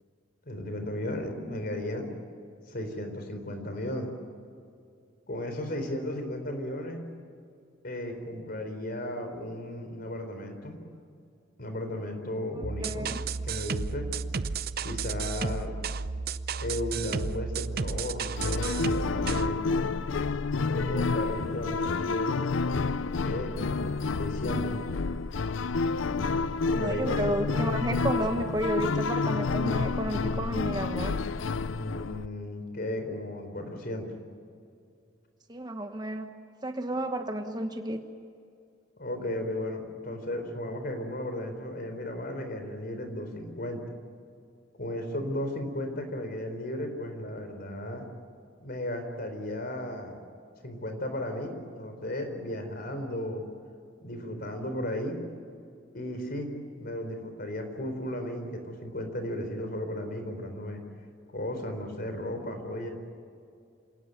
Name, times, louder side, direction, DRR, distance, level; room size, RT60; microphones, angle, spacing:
voice 1, 0.5-2.1 2.7-4.1 5.3-7.1 7.8-10.8 11.6-13.1 13.4-14.1 14.8-15.7 16.6-19.8 20.7-24.8 26.7-27.4 31.7-34.1 39.0-44.0 44.7-48.0 48.6-50.2 50.6-53.5 54.0-55.2 55.9-56.5 56.8-60.8 61.3-62.9, left 1 dB, 50° left, 6 dB, 4.3 m, -35 dB
voice 2, 1.4-1.9 12.6-13.2 26.7-31.1 35.5-36.3 36.6-38.0, right 1 dB, 20° right, 6 dB, 1.2 m, -32 dB
sound 1, 12.6-19.5, right 4 dB, 50° right, 0.6 m, -32 dB
sound 2, 18.4-32.3, left 4 dB, 85° left, 0.6 m, -29 dB
28.0 x 18.0 x 9.3 m, 2.4 s
head